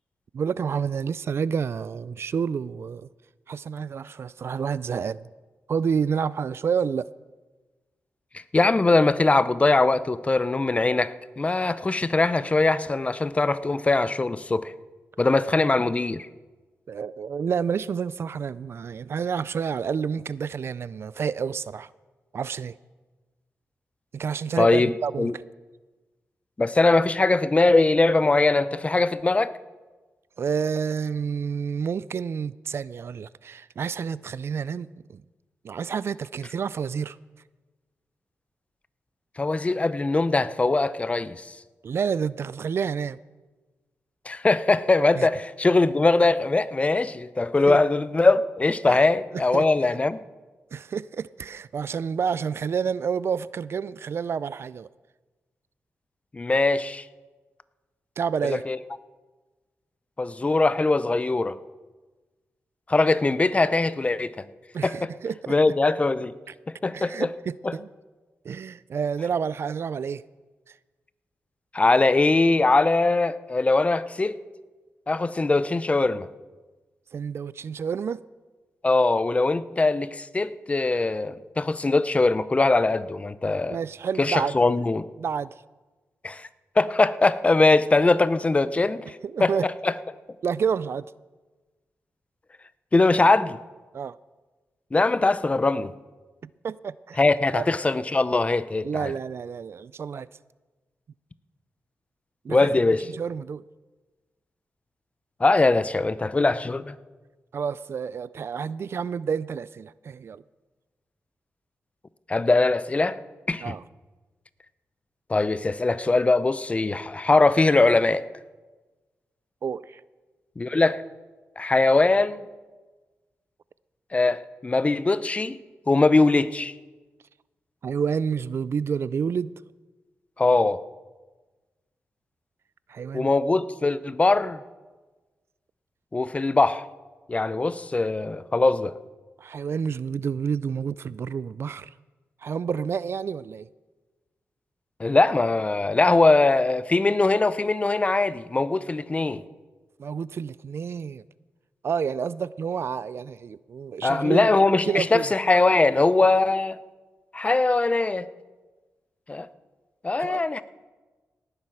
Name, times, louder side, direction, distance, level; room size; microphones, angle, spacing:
voice 1, 0.3-3.1 3.5-5.3 5.7-7.1 16.9-21.9 22.3-22.7 24.1-25.3 30.4-35.2 35.6-37.2 41.8-43.2 45.2-45.3 47.7-47.8 48.9-49.0 49.3-49.7 50.7-54.9 58.2-58.6 64.7-65.5 66.9-67.9 68.4-70.2 77.1-78.2 83.7-84.8 85.2-85.5 89.2-89.7 90.4-91.1 93.9-94.2 96.6-97.2 97.5-97.6 98.8-100.3 102.4-102.7 103.1-103.6 107.5-110.4 113.6-113.8 119.6-120.0 127.8-129.5 132.9-133.3 139.4-141.9 142.4-143.7 150.0-151.2 151.8-154.5 154.8-155.3 160.2-160.4, right 6 dB, 55° right, 0.3 m, -29 dB
voice 2, 8.5-14.7 15.2-16.3 24.6-24.9 25.2-25.3 26.6-29.5 39.4-41.6 44.3-50.2 56.3-57.1 58.4-58.8 60.2-61.6 62.9-64.4 64.8-65.1 65.5-66.3 66.8-67.3 67.6-67.7 71.7-74.4 75.1-76.3 78.8-83.8 84.2-85.1 86.2-86.5 86.8-89.9 92.9-93.6 94.9-95.9 97.2-99.1 102.5-103.1 105.4-107.0 112.3-113.2 113.5-113.7 115.3-118.2 120.6-121.0 121.6-122.4 124.1-125.6 125.9-126.7 130.4-130.8 133.1-134.6 136.1-136.9 137.3-138.9 145.0-149.4 154.0-156.8 157.3-158.3 159.3-159.5 160.0-160.6, left 3 dB, 25° left, 0.5 m, -21 dB
18.0 x 7.8 x 5.8 m
cardioid pair, 85°, 5 cm